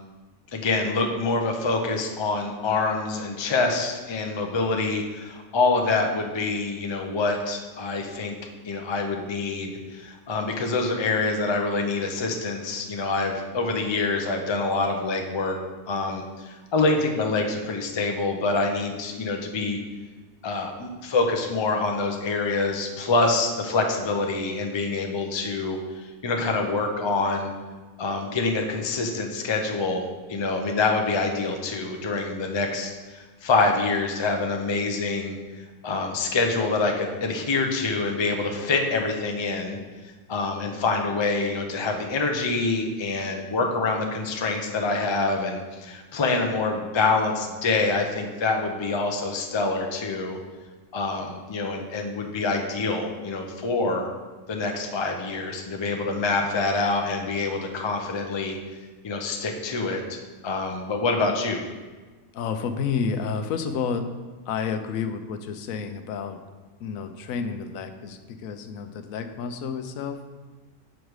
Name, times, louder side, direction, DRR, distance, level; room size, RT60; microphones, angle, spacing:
voice 1, 0.5-8.4 8.6-15.6 15.9-19.8 20.4-25.8 26.2-27.5 28.0-39.8 40.3-50.4 50.9-54.1 54.5-58.6 59.0-61.6, left 3 dB, 30° left, 3 dB, 0.5 m, -26 dB
voice 2, 62.3-64.1 64.5-66.4 66.8-70.2, left 6 dB, 85° left, 8 dB, 1.0 m, -30 dB
6.3 x 5.0 x 4.7 m, 1.3 s
omnidirectional pair, 1.4 m